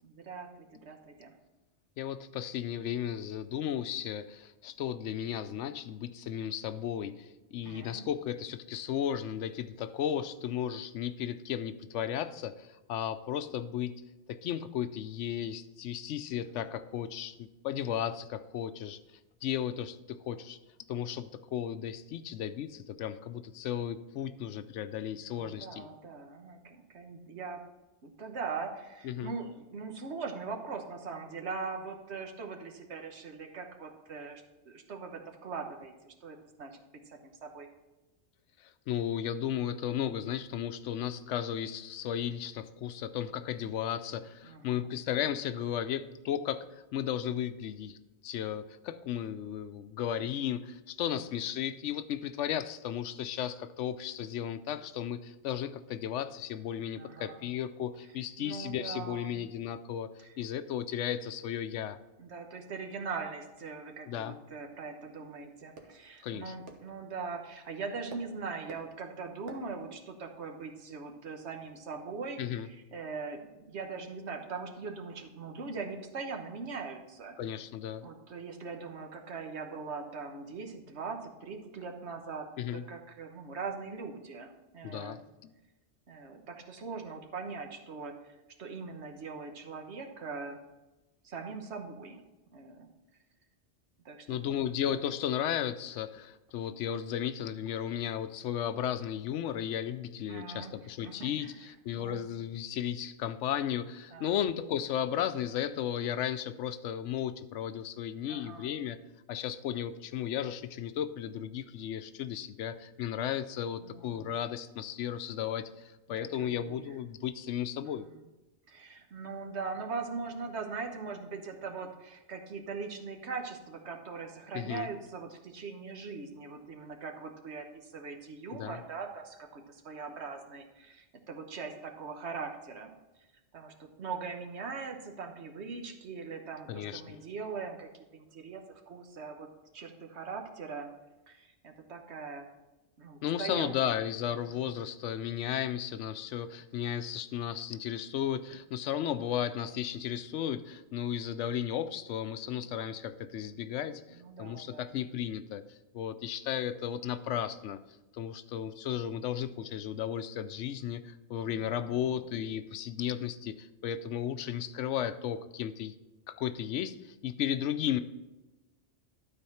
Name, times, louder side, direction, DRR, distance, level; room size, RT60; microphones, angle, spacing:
voice 1, 0.0-1.3 7.6-8.1 16.3-16.6 25.1-27.6 28.0-36.8 37.0-37.7 44.4-44.9 51.1-51.3 57.0-57.4 58.0-58.1 58.4-59.4 60.2-60.3 62.2-77.3 78.0-85.2 86.1-90.6 91.2-92.2 92.5-92.9 94.0-94.6 100.3-100.7 101.0-102.3 104.1-104.4 108.3-108.7 113.8-114.3 116.2-116.8 117.8-118.2 118.7-132.9 133.5-139.5 139.7-140.9 141.3-142.5 143.0-144.0 144.4-144.6 154.1-155.0 161.5-162.2 167.9-168.0, right 4 dB, 70° right, 4 dB, 1.3 m, -41 dB
voice 2, 2.0-14.0 14.3-19.0 19.4-20.6 20.9-25.9 29.0-29.3 38.6-48.0 48.2-60.1 60.4-62.0 64.1-64.3 66.2-66.5 72.4-72.7 77.4-78.1 82.6-82.8 84.8-85.5 94.3-109.0 109.3-118.1 124.5-124.9 128.5-128.8 136.7-137.2 143.2-157.8 158.1-165.9 166.3-168.0, left 10 dB, 85° left, 12 dB, 0.9 m, -34 dB
sound 1, 63.2-72.1, right 2 dB, 85° right, 1.4 m, -56 dB
12.0 x 4.2 x 5.6 m, 1.1 s
omnidirectional pair, 1.2 m